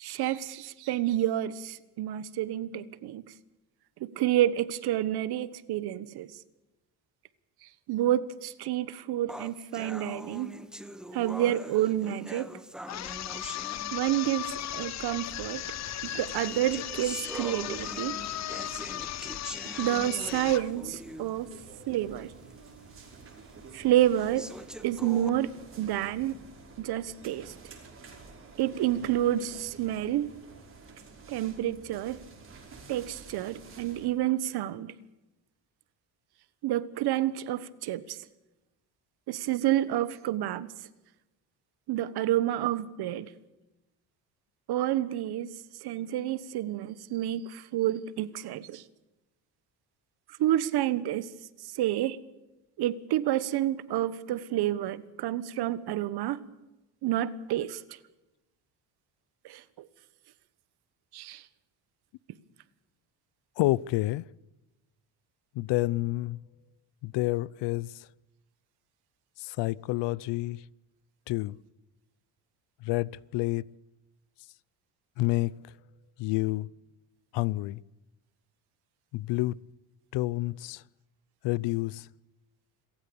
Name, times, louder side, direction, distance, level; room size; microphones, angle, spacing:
voice 1, 0.0-3.3 4.0-6.3 7.9-10.6 11.1-12.5 13.9-15.6 16.0-18.2 19.8-21.5 21.9-22.3 23.7-24.5 24.8-25.5 25.8-26.3 26.8-27.5 28.6-30.3 31.3-32.2 32.9-34.9 36.6-38.2 39.3-40.7 41.9-43.3 44.7-45.5 45.8-48.8 50.4-51.3 51.6-52.2 52.8-56.4 57.0-58.0 59.4-59.9 61.1-61.4, right 13 dB, 60° right, 1.3 m, -29 dB
sound 1, 9.3-14.4 15.3-15.4 16.2-21.4 21.9-22.0 22.5-22.6 23.3-23.4 24.1-25.3, right 1 dB, ahead, 1.0 m, -43 dB
sound 2, 12.9-20.7, left 12 dB, 40° left, 0.7 m, -37 dB
sound 3, 14.4-34.1, right 4 dB, 30° right, 5.2 m, -51 dB
voice 2, 63.6-64.2 65.6-66.4 67.0-68.1 69.4-70.6 71.3-71.6 72.8-73.6 75.2-75.5 76.2-76.7 77.3-77.8 79.1-79.6 80.1-80.8 81.4-82.1, left 18 dB, 75° left, 0.7 m, -29 dB
27.0 x 15.0 x 7.0 m
cardioid pair, 155°, 42 cm